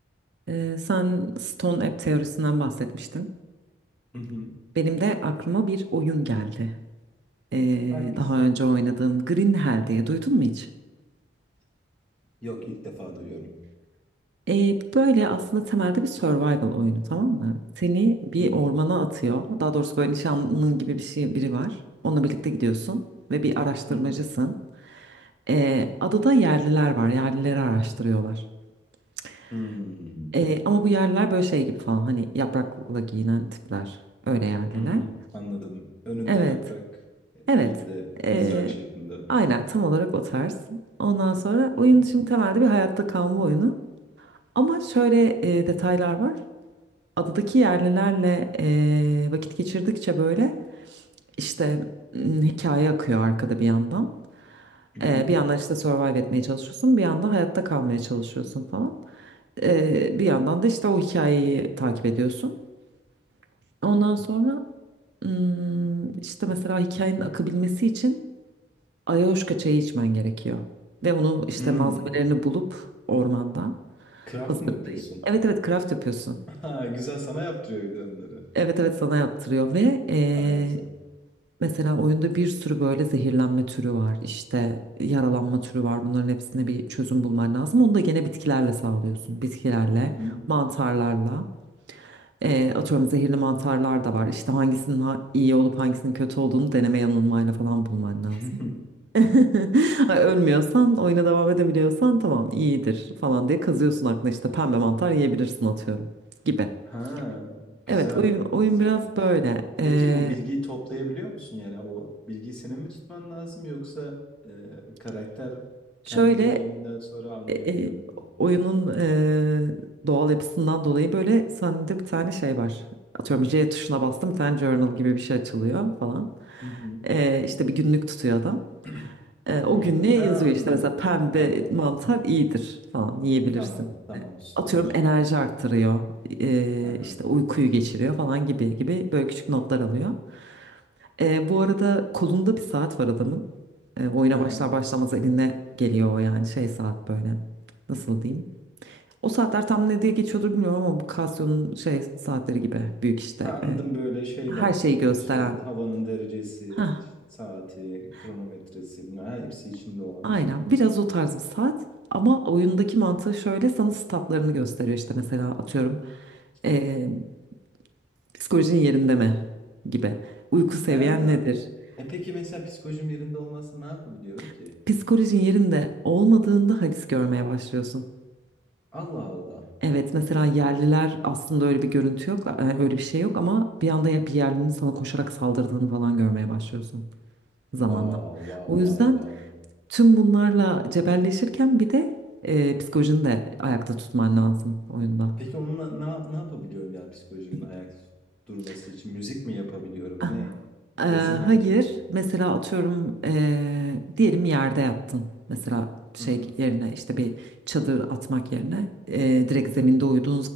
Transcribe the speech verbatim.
Ee, sen Stone App teorisinden bahsetmiştin. Hı hı. Benim de aklıma bir oyun geldi. Ee, daha Hangisi? önce oynadığım Green Hell diye duydun mu hiç? Yok, ilk defa duyuyorum. Ee, böyle aslında temelde bir survival oyunu, tamam mı? Seni Hı bir hı. ormana atıyor. Daha doğrusu böyle nişanlının gibi bir şey biri var. Onunla birlikte gidiyorsun ve bir Hı hı. araştırmacısın. Ee, adada yerliler var. Yerlileri araştırıyorlar. Hmm. Ee, ama bu yerliler böyle şey gibi falan, hani yaprakla giyinen tipler. Öyle yerliler. Hmm, anladım. Önünde Evet. yaprak, Evet. elinde mızrak Ee, şeklinde. aynen tam olarak o tarz. Ondan sonra oyun şimdi temelde bir hayatta kalma oyunu. Ama şöyle e, detaylar var. Adadaki yerlilerle e, vakit geçirdikçe böyle işte m, hikaye akıyor arkada bir yandan. Hı hı. E, bir yandan işte survive etmeye çalışıyorsun, bir yandan hayatta kalmaya çalışıyorsun falan. E, bir yandan da işte o hikayeyi takip ediyorsun. Ondan sonra hmm, işte mesela hikayenin akabilmesi için Ayahuasca çayı içmen gerekiyor. Ve onu işte Hmm. malzemelerini bulup ormanda Craft mı hazırlayıp. yapıyorsun? Evet, evet, craft yapıyorsun. Ha, güzel, sana yaptırıyor bir de onları. Evet, evet, sana yaptırıyor ve Aa, eee, güzel. mesela oyunda bir sürü böyle zehirlenme türü var. İşte yaralanma türü var. Bunların hepsine bir çözüm bulman lazım. Onu da gene bitkilerle sağlıyorsun. Hı Bitkilerle, hı. mantarlarla. Eee, atıyorum zehirli mantarlar da var. İşte hangisinin ha- iyi olup hangisinin kötü olduğunu deneme yanılmayla falan bulman lazım. Ha, ölmüyorsan, oyuna devam edebiliyorsan tamam iyidir falan diye kazıyorsun aklına, işte pembe mantar yiyebilirsin atıyorum gibi. Ha, Evet, güzel. oyun, oyun Güzel. biraz böyle. Peki bu Ee, bilgiyi toplayabiliyor musun? Yani o bilgiyi senin mi tutman lazım, yoksa e, karakter kendi şöyle deneyiminden sonra e, anlayabiliyor e, mu? oyunun e, doğal yapısından dolayı böyle sende bir tane şey var. Atıyorum J tuşuna bastım, bir tane journal gibi bir şey açılıyor falan. Hı hı. Ee, işte bir günlük tutuyor adam. Ee, o günlüğe Hmm. Ha, yazıyor işte mesela anladım. pembe mantar iyidir falan yiyebilirsin. Tamam, tamam, Atıyorum süper. enerji arttırıyor, Hı ee, hı. işte uykuyu geçiriyor falan gibi gibi böyle küçük notlar alıyor. Ee, bu arada kolunda bir saat var adamın. Ee, oyuna Hı hı. başlar başlamaz eline geliyor o, yani şey saat böyle. Nasıl diyeyim? O saatler tam ne diye geçiyordur bilmiyorum ama bu Casio'nun şey saatleri gibi büyük işte. Ha, Ee, anladım, böyle her şeyler, şeyi işte gösteren. havanın derecesi, Hah, saati, kronometresi, bunlar hepsi içinde olan bir şey. aynen biraz o tarz bir saat ama oyundaki mantığı şöyle, sana statlarını gösteriyor işte, mesela atıyorum ee, psikolojin yerinde mi gibi, uyku seviyen Ha. nedir? E peki mesela psikolojim yerinde olmazsa ne yapabiliyorum ki? Psikolojin yerinde olmadığında halis görmeye başlıyorsun. Allah Allah. Evet, mesela yerliler aslında öyle bir görüntü yok, yani öyle bir şey yok ama bir anda ya bir yerlinin sana koşarak saldırdığını falan görmeye başlıyorsun zamanla. Wow, wow, O wow, yüzden wow. tüm bunlarla cebelleşirken bir de e, psikolojini de ayakta tutman lazım oyunda. Peki onunla ne, ne yapabiliyorum ya, psikolojimin ayakta durması için? Müzik mi yapabiliyorum? Ne? Ee, Yazı mı hayır, yazıyorum? mesela atıyorum ee, diyelim yerde yattın. Mesela Hı hı. şey yerine, işte bir çadır atmak yerine ee, direkt zeminde uyuduğun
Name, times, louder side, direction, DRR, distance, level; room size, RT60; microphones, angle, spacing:
voice 1, 0.5-3.3 4.8-6.8 7.5-10.7 14.5-21.8 22.0-23.0 23.3-24.5 24.9-28.4 29.2-29.5 30.3-34.0 34.3-35.0 36.3-36.6 37.5-37.7 38.2-38.7 39.3-43.7 44.6-46.4 47.2-50.5 50.9-51.0 51.4-51.9 52.1-54.1 54.5-54.6 55.0-58.9 59.2-62.5 63.8-64.6 65.2-68.2 69.1-70.6 71.0-73.7 74.1-74.6 75.2-76.4 78.5-80.8 81.6-90.1 90.5-91.5 92.0-98.4 99.1-106.1 106.5-106.7 107.9-110.3 116.1-116.6 117.5-118.0 118.4-122.8 123.2-126.7 127.0-128.6 129.5-133.7 134.6-136.1 136.4-140.8 141.2-143.4 144.0-147.4 147.9-148.5 148.9-153.8 154.5-155.6 156.8-157.0 160.2-161.8 162.1-166.0 166.6-167.2 168.5-169.4 169.8-170.2 170.5-171.6 174.9-178.0 179.8-187.1 187.7-188.2 188.7-189.2 189.9-192.1 192.4-195.3 200.2-200.5 201.0-205.9 206.1-210.5, right 2 dB, 65° right, 8 dB, 0.5 m, -23 dB
voice 2, 4.1-4.5 7.9-8.6 12.4-13.6 18.4-18.7 23.9-24.3 29.5-30.4 34.7-36.8 37.3-39.3 41.9-42.0 54.9-55.4 71.6-72.1 74.3-75.3 76.5-78.4 80.3-80.9 89.9-90.5 98.3-98.9 106.9-109.0 109.8-115.7 116.1-118.3 126.6-127.0 128.8-129.1 129.6-130.9 131.4-131.8 133.6-134.9 135.2-135.3 136.8-137.2 144.3-144.6 153.4-156.9 157.4-160.5 170.9-171.5 172.0-174.8 178.9-179.7 187.7-189.6 195.4-198.0 198.5-200.5 201.1-201.9 206.2-206.6, equal, 5° left, -4 dB, 1.6 m, -35 dB
8.5 x 6.8 x 4.7 m, 1.2 s
head